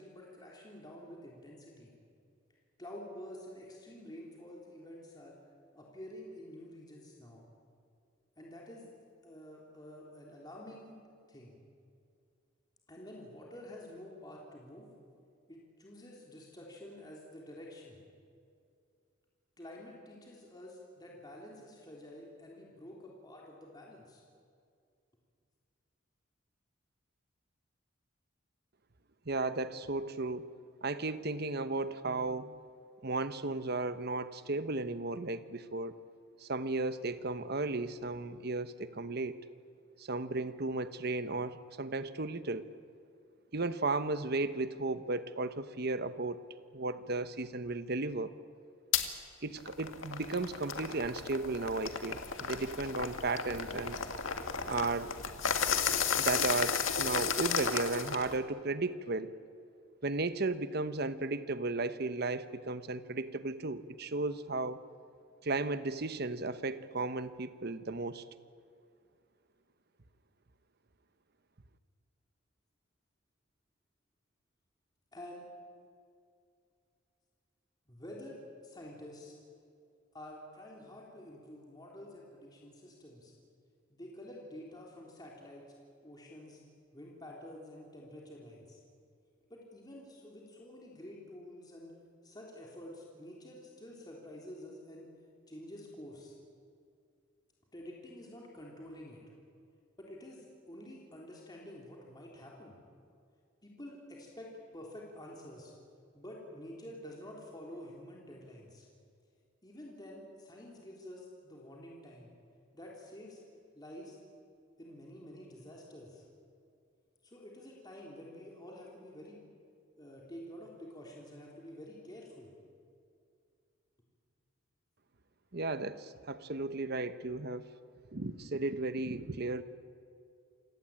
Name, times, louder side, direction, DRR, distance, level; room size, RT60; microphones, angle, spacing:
voice 1, 0.0-1.9 2.8-5.4 5.7-7.4 8.4-11.0 11.3-11.6 12.9-14.9 15.5-18.0 19.6-24.2 75.1-75.5 77.9-79.3 80.1-83.3 83.9-85.7 86.0-86.6 86.9-88.8 89.5-91.9 92.2-95.1 95.5-96.3 97.7-99.2 100.0-102.7 103.6-105.7 106.1-108.9 109.6-112.3 112.7-113.4 113.7-114.2 114.8-116.2 117.2-119.4 120.0-122.5, left 1 dB, 20° left, -2 dB, 3.4 m, -49 dB
voice 2, 29.3-30.5 30.8-32.5 33.0-35.9 36.4-39.4 40.0-42.7 43.5-46.4 46.7-48.3 49.4-54.0 54.7-55.1 56.2-59.4 60.0-64.8 65.4-68.2 125.5-127.7 128.1-129.6, right 3 dB, 50° right, 12 dB, 1.0 m, -35 dB
sound 1, 48.9-49.1 49.6-58.4, left 6 dB, 75° left, 1.9 m, -33 dB
28.0 x 17.5 x 9.0 m, 2.3 s
head